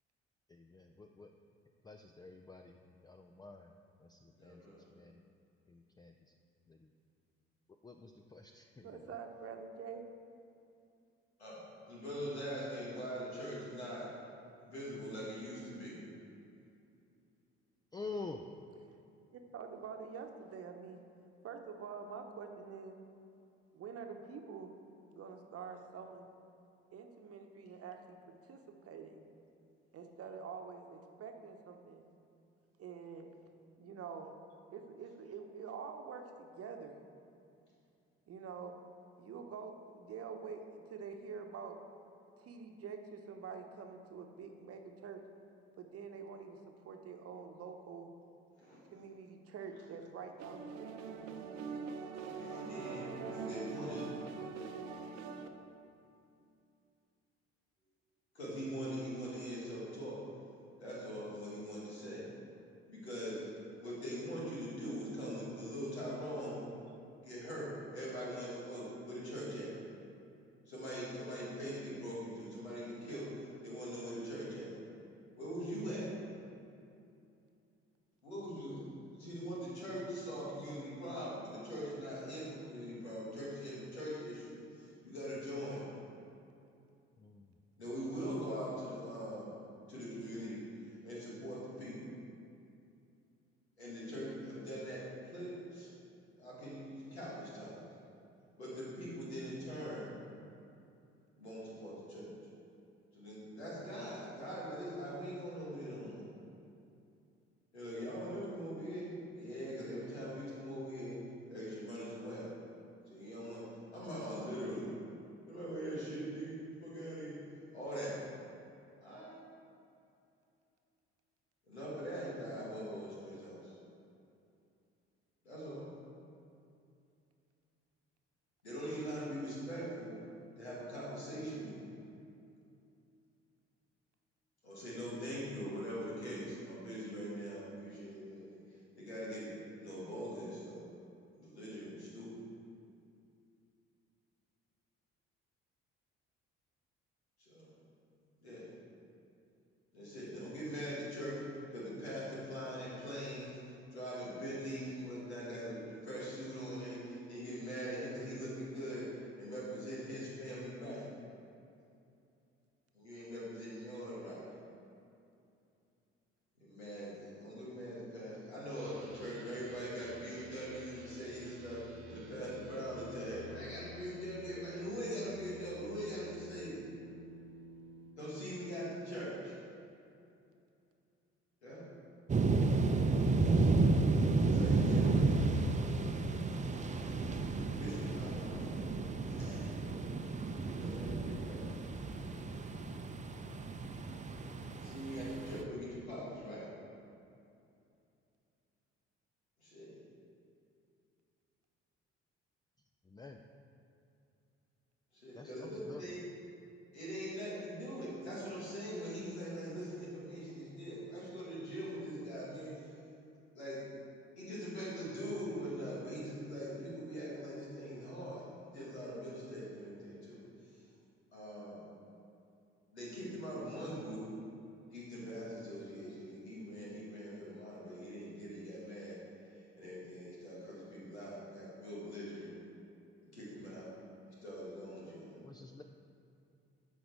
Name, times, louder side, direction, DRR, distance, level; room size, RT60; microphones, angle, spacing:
voice 1, 0.5-1.3 1.9-2.8 3.0-3.7 4.1-4.6 5.0-5.1 5.7-6.1 7.8-8.9 17.9-18.4 87.2-87.4 203.1-203.4 205.4-206.0 235.4-235.8, left 3 dB, 15° left, 5 dB, 0.5 m, -48 dB
voice 2, 4.4-4.8 11.4-11.6 11.9-14.1 14.6-16.0 48.6-48.8 52.2-54.1 58.3-60.3 60.8-62.3 62.9-63.4 63.8-66.6 67.2-69.8 70.7-74.7 75.4-76.1 78.2-78.8 79.1-85.9 87.8-89.5 89.9-92.1 93.8-97.8 98.6-100.1 101.4-102.3 103.1-106.2 107.7-111.2 111.5-112.5 113.1-114.9 115.5-117.4 117.7-118.2 119.0-119.4 121.7-123.7 125.4-125.9 128.6-130.2 130.6-131.8 134.6-140.9 141.3-142.4 147.4-147.7 148.4-148.6 149.9-161.1 162.9-164.5 166.6-176.8 178.2-179.6 181.6-181.8 184.4-185.3 187.8-188.8 189.3-189.9 190.8-191.7 194.7-196.7 199.6-199.9 205.1-206.2 206.9-213.0 213.5-213.8 214.4-220.9 221.3-221.8 222.9-224.2 224.9-232.5 233.2-233.9 234.4-235.3, equal, 85° left, -6 dB, 2.1 m, -42 dB
voice 3, 8.8-10.0 19.3-21.0 21.4-22.9 23.7-24.7 25.1-26.3 26.9-29.2 29.9-32.0 32.8-33.3 33.8-34.3 34.7-36.9 38.3-38.7 39.2-41.8 42.4-45.2 45.7-48.1 48.9-51.4, right 6 dB, 45° right, 5 dB, 1.0 m, -47 dB
sound 1, 50.4-55.5, right 5 dB, 65° right, 0.8 m, -43 dB
sound 2, 168.7-178.1, right 1 dB, 85° right, 1.1 m, -52 dB
sound 3, 182.3-195.6, right 3 dB, 20° right, 0.7 m, -32 dB
13.0 x 4.8 x 4.7 m, 2.6 s
figure-of-eight pair, 50°, 32 cm